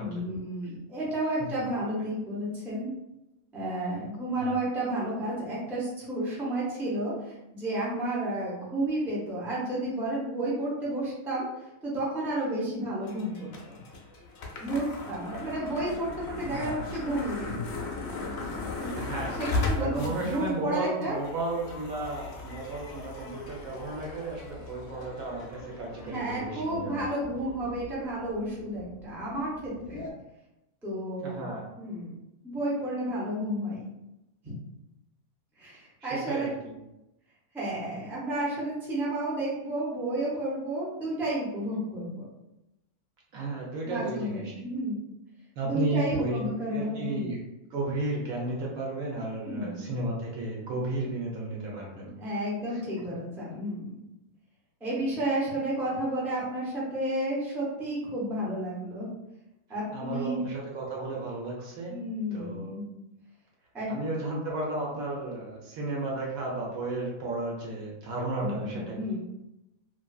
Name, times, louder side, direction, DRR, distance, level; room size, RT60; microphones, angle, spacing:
voice 1, 0.0-2.9 3.5-11.5 11.8-13.8 14.6-17.7 18.8-18.9 19.4-21.2 26.0-30.0 30.8-32.2 32.4-33.8 34.4-34.5 35.6-36.6 37.5-42.2 43.9-45.0 45.6-47.2 49.4-49.9 52.2-54.1 54.8-59.1 59.7-60.4 61.9-62.9 63.7-63.9 68.4-69.2, right 1 dB, 5° right, -8 dB, 0.4 m, -31 dB
sound 1, 13.0-30.1, left 3 dB, 70° left, 0.7 m, -38 dB
voice 2, 16.4-16.9 17.4-17.6 18.2-18.3 18.9-19.4 19.7-27.1 31.2-31.7 36.0-36.7 43.3-44.5 45.6-46.4 46.7-47.4 47.7-52.1 52.7-52.8 59.9-62.0 62.3-62.8 63.9-69.0, right 2 dB, 70° right, -3 dB, 1.0 m, -33 dB
2.5 x 2.5 x 2.3 m, 0.93 s
omnidirectional pair, 1.6 m